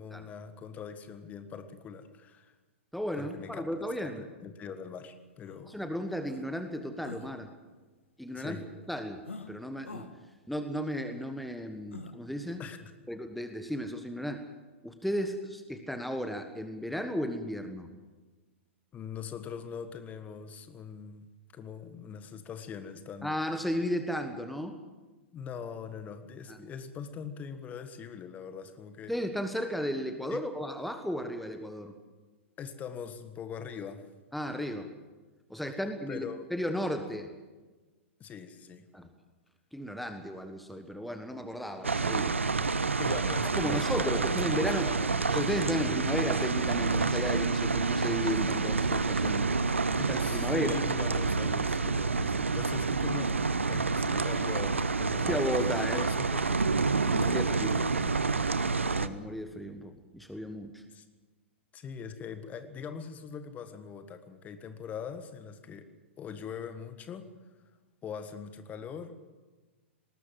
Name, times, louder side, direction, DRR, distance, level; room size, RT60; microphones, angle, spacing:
voice 1, 0.0-2.5 3.1-3.7 4.0-5.7 8.3-8.6 12.6-12.9 18.9-23.4 25.3-29.1 30.3-30.4 32.6-34.0 35.7-35.8 36.1-36.5 38.2-38.9 43.0-43.8 44.2-45.3 45.8-46.2 49.7-53.4 53.7-55.5 55.8-56.7 57.1-58.1 60.9-61.1 61.7-65.9 66.2-67.3 68.0-69.3, left 7 dB, 25° left, 10 dB, 1.6 m, -42 dB
voice 2, 2.9-4.2 5.7-7.5 8.2-8.6 8.9-9.2 9.5-10.0 10.5-12.6 13.1-14.4 14.8-17.9 23.2-24.8 26.5-26.6 29.1-31.9 34.3-34.9 35.5-37.3 38.9-39.1 39.7-42.4 43.6-44.9 45.3-49.5 50.0-50.8 55.2-56.0 57.1-57.8 59.0-60.8, equal, ahead, 7 dB, 1.4 m, -34 dB
sound 1, 5.5-5.6 6.3-6.4 7.0-7.3 9.2-9.5 9.8-10.1 11.9-12.1, left 3 dB, 75° left, 1.8 m, -44 dB
sound 2, 41.8-59.1, right 4 dB, 80° right, 1.0 m, -28 dB
20.0 x 19.0 x 7.7 m, 1.2 s
figure-of-eight pair, 105°, 7 cm